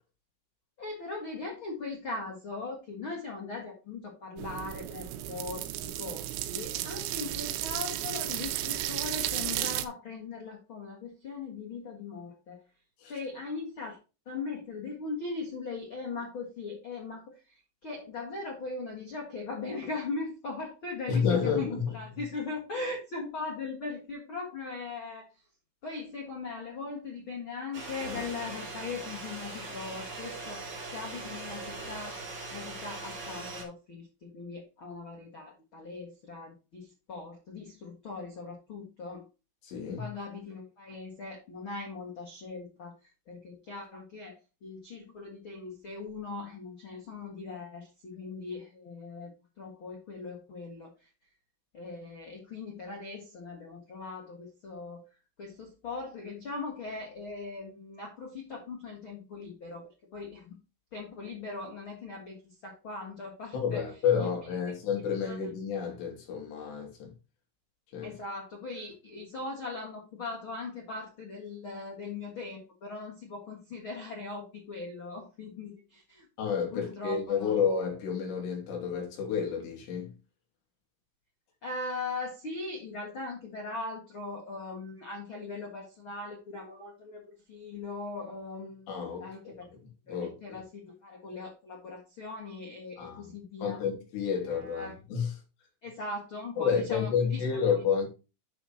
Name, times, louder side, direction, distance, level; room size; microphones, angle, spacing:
voice 1, 0.8-12.6 13.1-14.0 14.2-17.3 17.8-25.3 25.8-32.2 32.5-39.2 40.0-42.9 43.3-49.3 49.6-50.9 51.7-55.0 55.4-60.6 60.9-63.9 64.2-64.3 65.2-65.4 68.0-76.2 76.7-77.6 81.6-87.2 87.5-89.6 90.1-93.8 94.5-94.9 95.8-97.4, left 3 dB, 90° left, 1.1 m, -40 dB
sound 1, 4.4-9.9, right 14 dB, 90° right, 3.4 m, -34 dB
voice 2, 21.1-21.9 39.6-40.1 63.5-67.1 67.9-68.1 76.4-80.1 88.9-89.5 90.1-90.6 93.0-93.2 93.6-95.3 96.6-98.1, left 6 dB, 60° left, 4.6 m, -30 dB
sound 2, 27.7-33.6, right 3 dB, 50° right, 1.3 m, -40 dB
9.7 x 6.4 x 3.0 m
omnidirectional pair, 5.8 m